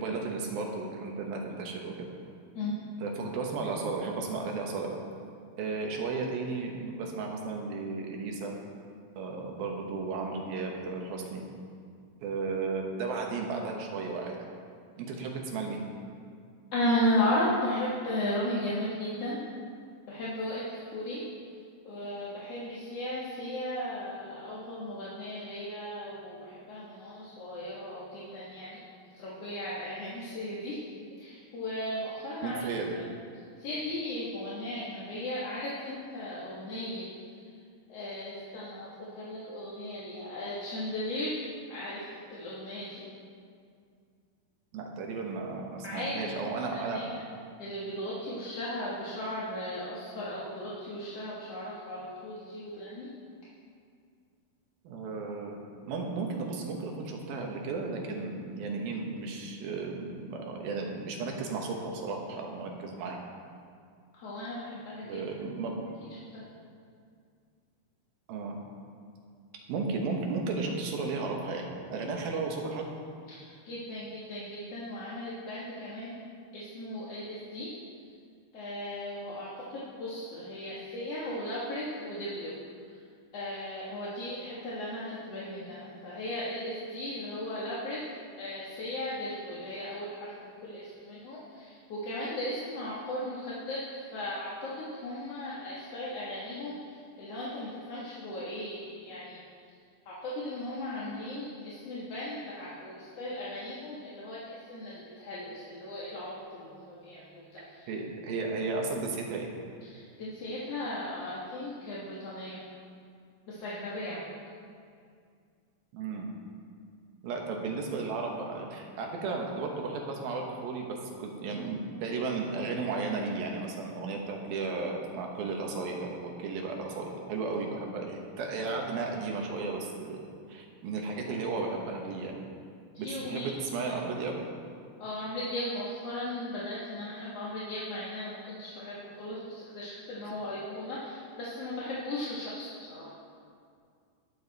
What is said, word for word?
موبايلات السمارت والإنترنت إنها تنتشر وكده. فكنت بسمع لأصالة، بحب أسمع أغاني أصالة أوي. آه، شوية تاني بسمع مثلا لإليسا، آه، برضو عمرو دياب، تامر حسني. آه، ده بعدين بعدها بشوية بقى يعني. أنت بتحب تسمع لمين؟ انا العرب بحب رامي جمال جدا، بحب وائل كفوري، وبحب سيا سيا. افضل مغنية ليا وبحبها من وانا صغيرة جدا، يعني كنت متربية على اغاني سيا دي. ومؤخرا مين سيا عارف، دي؟ سيا دي مغنية اجنبية. عارف انت اغنية، آه، استنى افتكر لك اغنية ليها، شاندلير. عارف الاغنية دي؟ لا تقريبا ما ما سمعتهاش، عارف أو أنا أنا المغنية اللي بتغطي وشها بشعر أصفر، أو بتغطي وشها بشعرها على طول دي وتغني؟ آه، مم- ممكن أبص، ممكن أكون شفتها قبل كده، لكن يعني إيه مش آه، يعني مش مركز مع صوتها بصراحة، مش عارف مركز معاها. هو أنا بحبها آه، جدا. ما- أكيد شفتها. آه، ممكن ممكن ممكن لو شفت صورة ليها أعرفها، يعني أغانيها حلوة وصوتها حلو. جدا جدا جدا، وعملت باند كمان اسمه ال اس دي. أه وأعتقد بص، هي سيا ولابريث ودبليو. أه هو دي الحتة اللي أنا خدت بالي منها، فهي ال اس دي اللي هو لابريث، أه سيا دبليو اللي هي أول حرف في كل اسم منهم. وكمان ده اسم عقار مخدر، فأعتقد هما ستايل أغانيهم اللي هو أنت ما تفهمش هو ايه يعني. أعتقد إن هما عاملين اسم الباند ع- وستايل أغانيهم اللي هو تحس إنك بتهلوس، اللي هو ايه العبط اللي هما بيعملوه ده. هي هي هي أصلا جنسيتها إيه؟ جنسيتها I think بريطانية، بس أجنبية على فكرة. مم. لا طب بالنسبة للعرب بقى، على فكرة أنا كنت برضه بحب أسمع وائل كفوري، بس كنت يعني تقريبا أغاني معينة ليه، يعني مثلا أغنية بتاعت ليها اسمها كل القصايد، أو كل بقى القصايد حلوة قوي بحبها، يعني هي عارف إنها قديمة شوية، بس من الحاجات اللي هو بحبها ليه يعني. في بتحب أغنية، تسمعي عمرو دياب؟ اه عمرو دياب مؤخرا بدأت ان انا احب عمرو دياب، مع ان انا ما كنتش بحبه خالص، بس اكتشفت ان هو أيقونة. بس ما بحبوش كشخص بصراحة.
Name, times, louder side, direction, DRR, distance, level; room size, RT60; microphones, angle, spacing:
voice 1, 0.0-2.1 3.0-5.0 5.6-8.5 9.2-11.5 12.2-14.5 15.0-15.8 32.4-33.0 44.7-47.0 54.8-55.6 55.8-63.2 65.0-65.8 68.3-68.6 69.7-72.9 107.9-109.5 115.9-116.3 117.2-130.2 130.5-132.4 133.0-134.4 140.2-140.3, right 4 dB, 80° right, 1 dB, 3.1 m, -34 dB
voice 2, 16.7-19.4 20.1-21.2 21.8-28.8 29.2-30.8 31.2-33.0 33.6-37.1 37.9-43.0 45.8-46.2 46.7-47.1 47.6-53.1 64.1-65.2 66.3-66.4 73.3-76.3 76.5-77.7 78.5-82.5 83.3-88.0 88.4-99.4 100.1-107.9 109.8-112.6 113.5-114.3 132.9-133.5 133.8-133.9 135.0-143.1, left 1 dB, 50° left, -7 dB, 2.2 m, -36 dB
21.0 x 7.2 x 4.1 m, 2.2 s
omnidirectional pair, 4.3 m